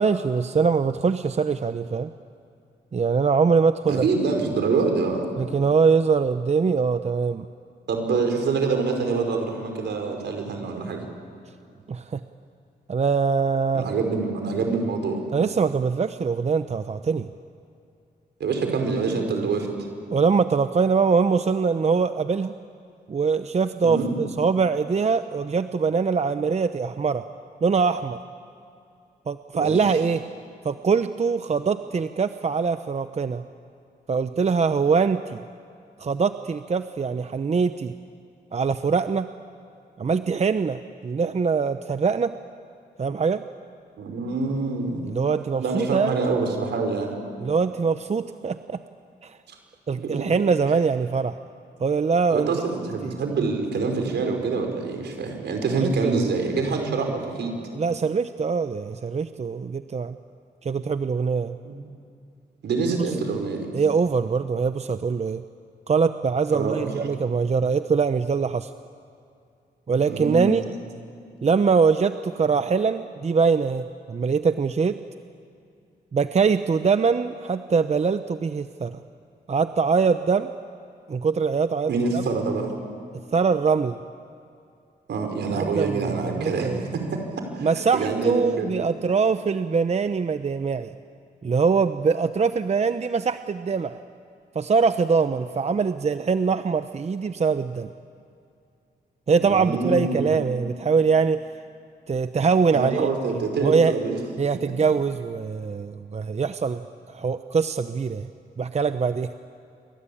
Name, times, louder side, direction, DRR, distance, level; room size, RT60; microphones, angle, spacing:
voice 1, 0.0-2.1 2.9-4.0 5.4-7.5 11.9-12.2 12.9-13.9 15.3-17.3 20.1-22.5 23.1-27.2 27.6-28.2 29.3-30.2 30.6-33.4 34.1-35.4 36.0-37.9 38.5-39.3 40.0-42.3 43.0-43.4 45.0-46.2 47.4-48.8 49.2-49.4 49.9-51.4 51.8-52.5 53.0-53.2 55.8-56.3 57.7-60.2 60.6-61.6 63.7-65.4 65.9-68.7 69.9-70.6 71.4-75.0 76.1-79.0 79.5-80.5 81.1-82.2 83.3-84.0 85.6-86.8 87.6-90.9 91.4-93.9 94.5-97.9 99.3-101.4 102.1-103.1 103.6-103.9 104.4-108.3 108.6-109.3, right 5 dB, 40° right, 10 dB, 0.8 m, -23 dB
voice 2, 3.9-5.3 7.9-11.0 13.7-15.2 18.4-19.7 23.8-24.1 29.5-29.8 44.0-45.0 45.6-47.1 49.5-49.6 50.0-50.2 52.3-57.5 61.7-61.8 62.6-63.7 66.5-66.9 70.0-70.5 81.9-82.7 85.1-88.7 99.4-100.4 102.7-104.2, right 4 dB, 75° right, 4 dB, 5.3 m, -26 dB
28.0 x 24.0 x 8.8 m, 2.5 s
cardioid pair, 80°, 18 cm